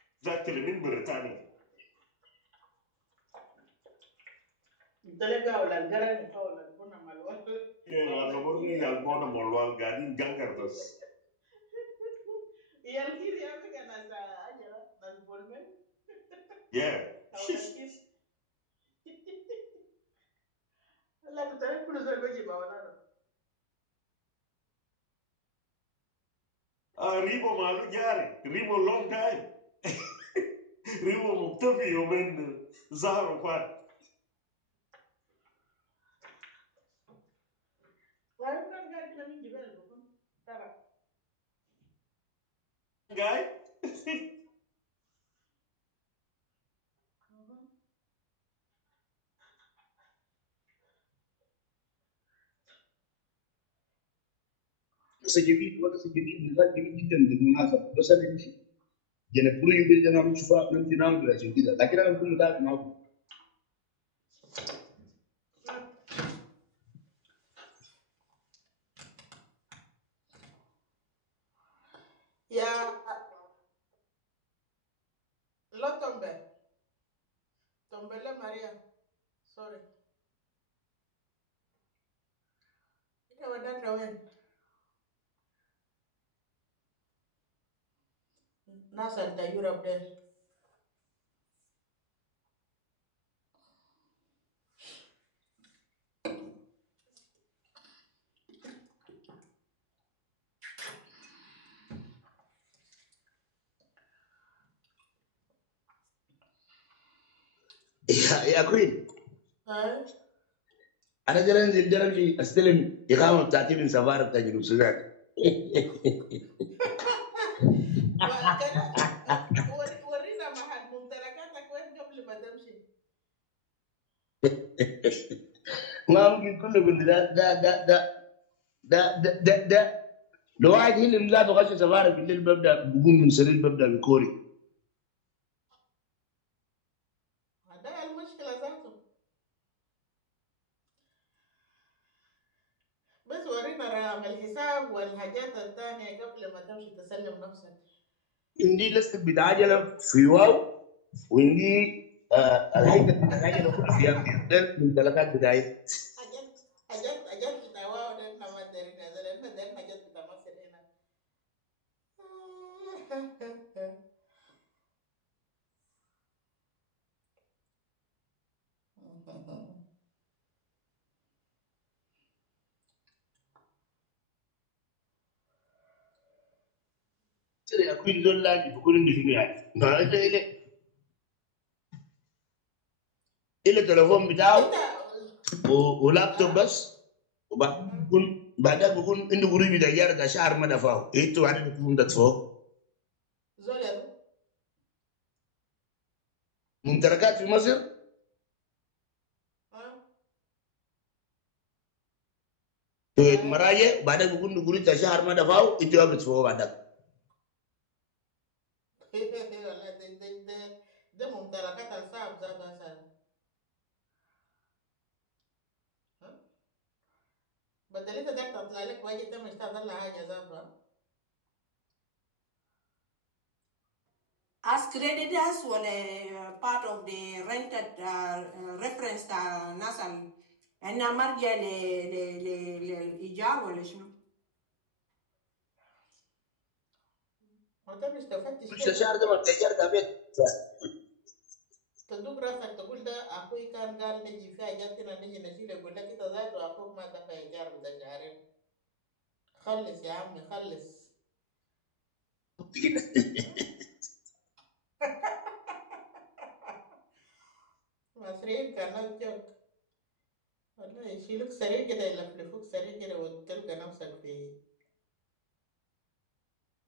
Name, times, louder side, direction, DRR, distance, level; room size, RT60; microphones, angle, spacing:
voice 1, 0.2-1.4 7.9-10.9 16.7-17.1 17.4-17.7 27.0-29.4 29.8-30.5 30.8-32.6 32.9-33.7 43.1-43.5 43.8-44.2, left 1 dB, 40° left, 1 dB, 1.3 m, -31 dB
voice 2, 5.0-7.6 8.0-9.3 10.3-10.4 11.7-12.4 12.8-15.7 16.1-16.2 17.3-17.9 19.1-19.6 21.2-22.9 36.2-36.3 38.4-40.0 40.5-40.7 47.3-47.6 49.4-49.5 52.7-52.8 63.3-63.4 64.5-64.7 65.6-65.8 66.1-66.4 67.6-67.7 70.3-70.4 71.8-72.1 72.5-73.5 75.7-76.3 77.9-78.7 79.6-79.8 83.4-84.1 88.7-90.1 94.8-95.0 96.2-96.5 97.8-98.0 98.6-98.7 99.0-99.1 100.6-102.1 106.7-106.8 109.7-110.0 116.8-117.6 118.2-119.4 119.7-122.8 137.7-138.9 143.3-147.7 153.5-154.2 156.2-156.5 156.9-160.8 162.2-164.0 169.0-169.8 184.6-185.3 186.3-186.6 187.9-188.0 193.6-194.1 199.7-199.9 203.2-203.6 209.1-210.7 211.1-213.0 216.2-216.3 217.9-220.6 237.5-237.6 237.9-239.4 242.1-248.3 249.6-250.8 253.4-253.6 255.0-256.0 256.4-256.7 257.4-257.7 258.2-259.4 260.8-264.5, right 2 dB, 40° right, -1 dB, 2.3 m, -37 dB
voice 3, 55.2-58.5 59.3-62.9 108.1-109.0 111.3-115.0 115.4-116.4 117.6-118.6 118.9-119.7 124.8-125.2 125.7-128.1 128.9-129.9 130.6-134.3 148.6-150.7 151.3-151.9 152.3-156.1 177.7-179.5 179.7-180.4 183.6-184.6 185.6-186.9 187.5-188.3 188.6-192.3 196.8-197.8 203.2-206.7 238.9-240.0 240.3-240.5 252.7-253.7, left 9 dB, 70° left, 9 dB, 1.1 m, -23 dB
voice 4, 224.6-230.2 230.8-234.1, right 2 dB, 70° right, 4 dB, 1.8 m, -32 dB
7.9 x 4.2 x 4.5 m, 0.65 s
omnidirectional pair, 1.9 m